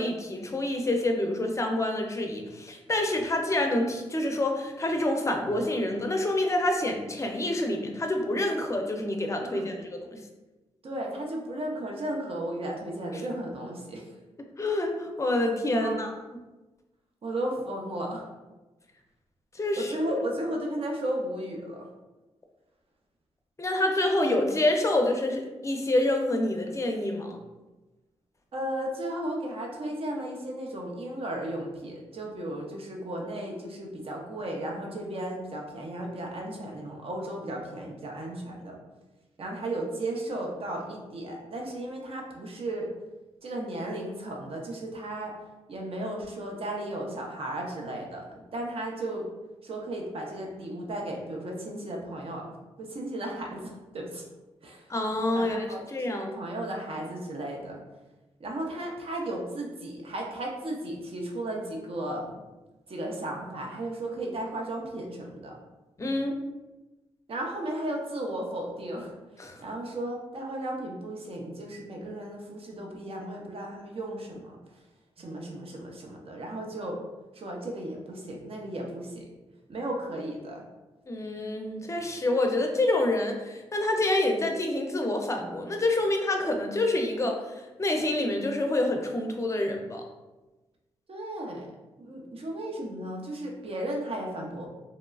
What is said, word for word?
以提出一些些，比如说相关的质疑。但是他既然能提，就是说他是这种反驳性人格，那说明在他潜潜意识里面，他就不认可，就是你给他推荐的这个东西。对，他就不认可任何我给他推荐的任何东西。我的天哪，我都疯了。这是我最后，我最后都跟他说无语了。那他最后有接受就是一些任何你的建议吗？呃，最后我给他推荐了一些那种婴儿用品，就比如就是国内就是比较贵，然后这边比较便宜，然后比较安全那种，欧洲比较便宜、比较安全的。然后他有接受到一点，但是因为他不是这个年龄层的，就是他也没有说家里有小孩之类的，但他就说可以把这个礼物带给，比如说亲戚的朋友、亲戚的孩子，对不起，哦，原来是这样，朋友的孩子之类的。然后他他有自己还还自己提出了几个几个想法，还有说可以带化妆品什么的，嗯，然后后面他又自我否定，然后说带化妆品不行，就是每个人的肤质都不一样，我也不知道他们用什么什么什么什么什么的，然后就说这个也不行，那个也不行，没有可以的。嗯，确实，我觉得这种人，那他既然也在进行自我反驳，那就说明他可能就是一个内心里面就是会很冲突的人吧。对，你说为什么呢？就是别人他也反驳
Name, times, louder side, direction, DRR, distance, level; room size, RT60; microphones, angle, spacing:
voice 1, 0.0-10.2 13.1-13.2 14.6-16.1 19.5-19.9 23.6-27.4 54.9-56.3 66.0-66.3 69.4-69.6 81.1-87.4 87.8-90.0, left 1 dB, 25° left, 3 dB, 0.5 m, -27 dB
voice 2, 10.8-14.0 15.8-15.9 17.2-18.3 19.8-21.9 28.5-38.8 39.4-42.9 43.4-45.3 45.7-49.3 49.6-52.5 52.8-54.2 54.6-54.9 55.3-55.8 56.1-57.8 58.4-62.4 62.9-65.5 67.3-69.1 69.6-74.6 75.2-77.0 77.3-79.3 79.7-80.6 91.1-91.7 92.0-94.7, right 1 dB, 55° right, 0 dB, 0.6 m, -35 dB
2.9 x 2.2 x 2.3 m, 1.1 s
cardioid pair, 55°, 11 cm